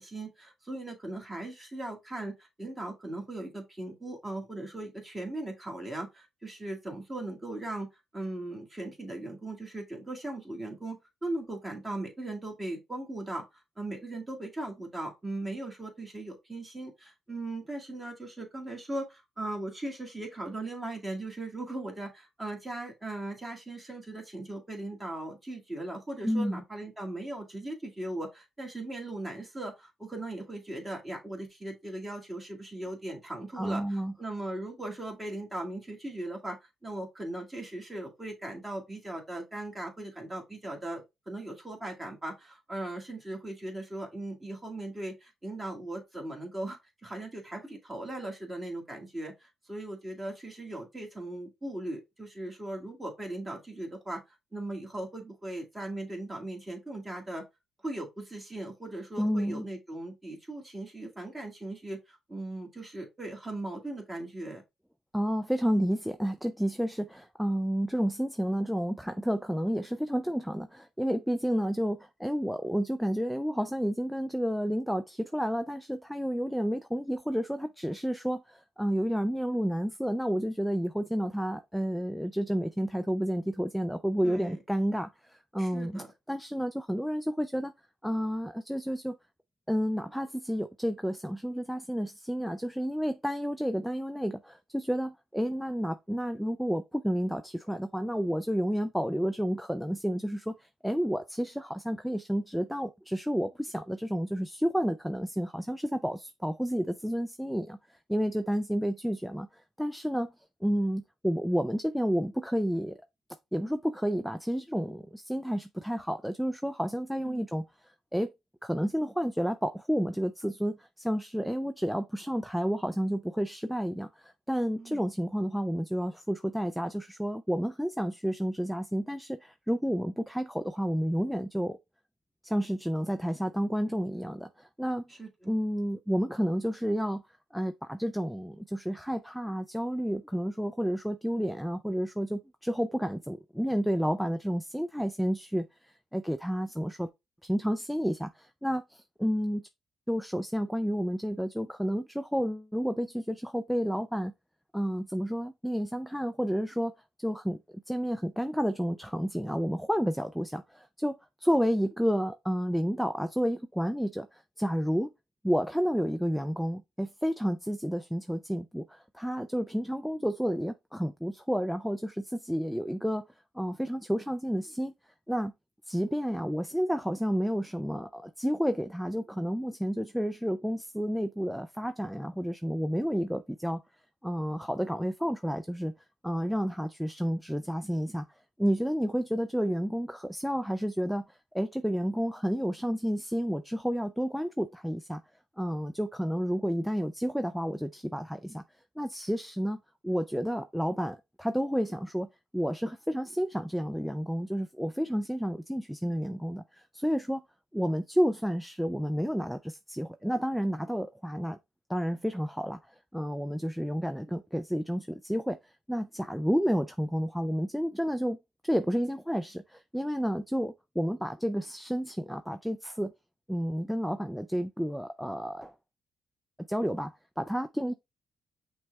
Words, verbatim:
心。所以呢，可能还是要看领导可能会有一个评估，呃，或者说一个全面的考量，就是怎么做能够让，嗯，全体的员工，就是整个项目组员工都能够感到每个人都被光顾到，呃，每个人都被照顾到，嗯，没有说对谁有偏心。嗯，但是呢，就是刚才说，呃，我确实是也考虑到另外一点，就是如果我的，呃，加呃，加薪升职的请求被领导拒绝了，或者说哪嗯。怕领导没有直接拒绝我，但是面露难色，我可能也会觉得，呀，我的提的这个要求是不是有点唐突了。哦。那么如果说被领导明确拒绝的话，那我可能确实是会感到比较地尴尬，会感到比较地可能有挫败感吧。呃，甚至会觉得说，嗯，以后面对领导我怎么能够好像就抬不起头来了似的那种感觉。所以我觉得确实有这层顾虑，就是说如果被领导拒绝的话，那么以后会不会在面对领导面前更加地会有不自信，或者说会有嗯。那种抵触情绪、反感情绪，嗯，就是对，很矛盾的感觉。哦，非常理解。哎，这的确是嗯，这种心情呢，这种忐忑可能也是非常正常的。因为毕竟呢，就诶，我我就感觉，诶，我好像已经跟这个领导提出来了，但是他又有点没同意，或者说他只是说，呃，有一点儿面露难色，那我就觉得以后见到他，呃，这这每天抬头不见低头见的，会不会有点对，尴尬。嗯，是的。但是呢，就很多人就会觉得，啊，就就就嗯，哪怕自己有这个想升职加薪的心啊，就是因为担忧这个担忧那个，就觉得，诶，那哪那如果我不跟领导提出来的话，那我就永远保留了这种可能性。就是说，诶，我其实好像可以升职，但只是我不想的这种就是虚幻的可能性，好像是在保保护自己的自尊心一样，因为就担心被拒绝嘛。但是呢，嗯，我我们这边我们不可以也不是说不可以吧，其实这种心态是不太好的，就是说好像在用一种，诶，可能性的幻觉来保护我们这个自尊，像是，诶，我只要不上台，我好像就不会失败一样。但这嗯。种情况的话，我们就要付出代价，就是说我们很想去升职加薪，但是如果我们不开口的话，我们永远就像是只能在台下当观众一样的。那，是的。嗯，我们可能就是要，呃，把这种就是害怕啊、焦虑，可能说或者说丢脸啊，或者说就之后不敢怎么面对老板的这种心态先去，诶，给它怎么说，平常心一下。那，嗯，就首先啊，关于我们这个就可能之后如果被拒绝之后被老板，嗯，怎么说，另眼相看，或者是说就很见面很尴尬的这种场景啊，我们换个角度想。就作为一个，呃，领导啊，作为一个管理者，假如我看到有一个员工，诶，非常积极地寻求进步，他就是平常工作做得也很不错，然后就是自己也有一个，呃，非常求上进的心。那即便呀，我现在好像没有什么机会给他，就可能目前就确实是公司内部的发展呀，或者什么，我没有一个比较，呃，好的岗位放出来，就是，呃，让他去升职加薪一下。你觉得你会觉得这个员工可笑，还是觉得，诶，这个员工很有上进心，我之后要多关注他一下，嗯，就可能如果一旦有机会的话，我就提拔他一下。那其实呢，我觉得老板他都会想说，我是非常欣赏这样的员工，就是我非常欣赏有进取心的员工的。所以说我们就算是我们没有拿到这次机会，那当然拿到的话，那当然非常好了，嗯，我们就是勇敢地更给自己争取了机会。那假如没有成功的话，我们真真的就这也不是一件坏事。因为呢，就我们把这个申请啊，把这次，嗯，跟老板的这个，呃，交流吧，把它定义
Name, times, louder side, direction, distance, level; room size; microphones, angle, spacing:
voice 1, 0.0-13.4 13.8-36.6 36.8-54.2 54.5-57.4 57.8-64.6 84.2-84.6 85.6-86.1 108.8-108.9 117.2-117.4 124.8-125.0 135.2-135.3, right 1 dB, 15° right, 1.7 m, -38 dB
voice 2, 26.2-26.6 33.5-34.1 59.2-59.7 65.1-87.7 88.0-89.2 89.7-107.8 108.1-109.5 109.8-110.3 110.6-113.0 113.5-117.6 118.1-118.3 118.6-131.8 132.4-135.1 135.5-137.2 137.5-147.1 147.4-149.6 150.1-154.3 154.7-157.6 157.9-165.1 165.4-173.2 173.5-174.9 175.3-175.5 175.9-183.8 184.2-185.9 186.2-188.2 188.6-195.2 195.6-198.6 199.0-207.4 207.7-211.6 211.9-212.8 213.1-218.4 218.6-223.1 223.5-225.7 226.7-227.1 227.4-227.9, equal, ahead, 0.3 m, -30 dB
5.9 x 2.3 x 3.1 m
cardioid pair, 90°, 0 cm